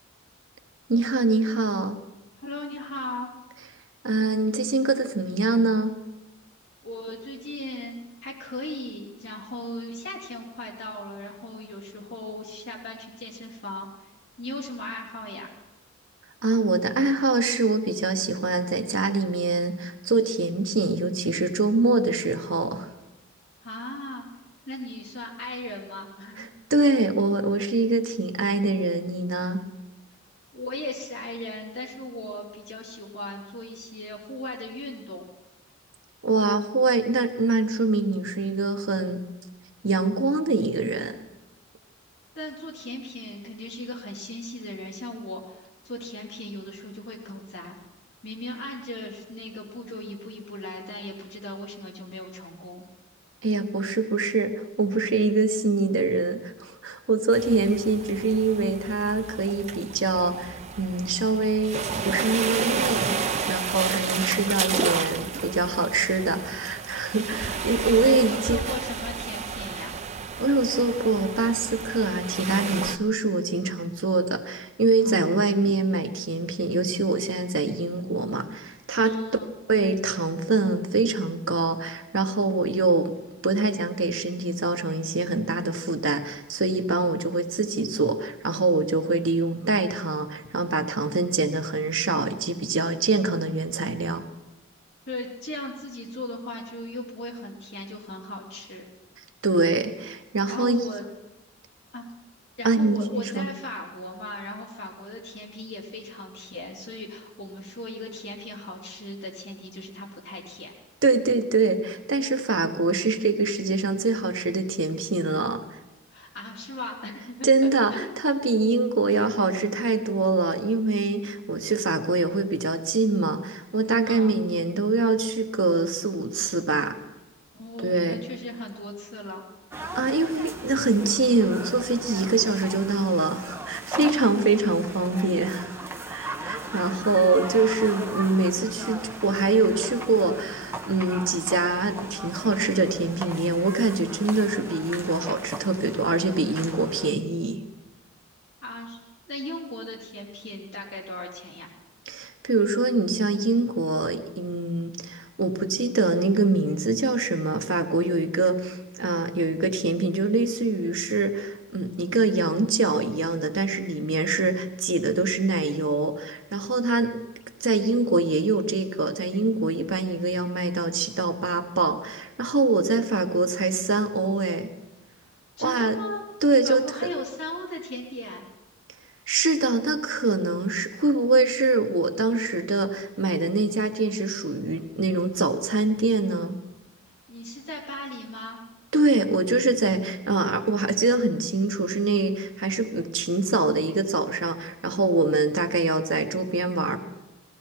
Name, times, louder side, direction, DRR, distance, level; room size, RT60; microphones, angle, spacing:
voice 1, 0.9-2.0 4.0-5.9 16.4-22.9 26.4-29.6 36.2-39.2 39.8-41.2 53.4-68.6 70.4-79.2 79.7-83.1 83.4-94.3 99.4-100.8 102.6-103.5 111.0-115.6 117.4-127.0 127.8-128.2 129.9-135.7 136.1-147.6 152.1-167.2 167.6-174.7 175.6-176.0 176.4-177.1 179.3-186.6 188.9-197.0, right 3 dB, 75° right, 7 dB, 1.1 m, -24 dB
voice 2, 2.4-3.3 6.8-7.9 8.2-14.1 14.4-15.5 23.6-24.2 24.7-26.5 30.5-35.2 42.3-47.8 48.2-52.8 63.8-64.3 68.0-69.9 75.0-75.4 79.0-79.5 95.1-98.8 100.5-101.1 101.9-102.0 102.6-110.7 116.1-117.5 117.9-118.1 124.0-124.3 127.5-129.4 133.9-134.5 148.6-149.0 149.2-151.7 175.6-176.2 176.6-178.4 187.3-188.6, left 1 dB, 60° left, -1 dB, 3.2 m, -37 dB
sound 1, 57.3-73.0, right 6 dB, 35° right, 0.4 m, -31 dB
sound 2, 129.7-147.1, right 2 dB, 15° right, 0.9 m, -37 dB
20.0 x 14.5 x 4.6 m, 0.98 s
head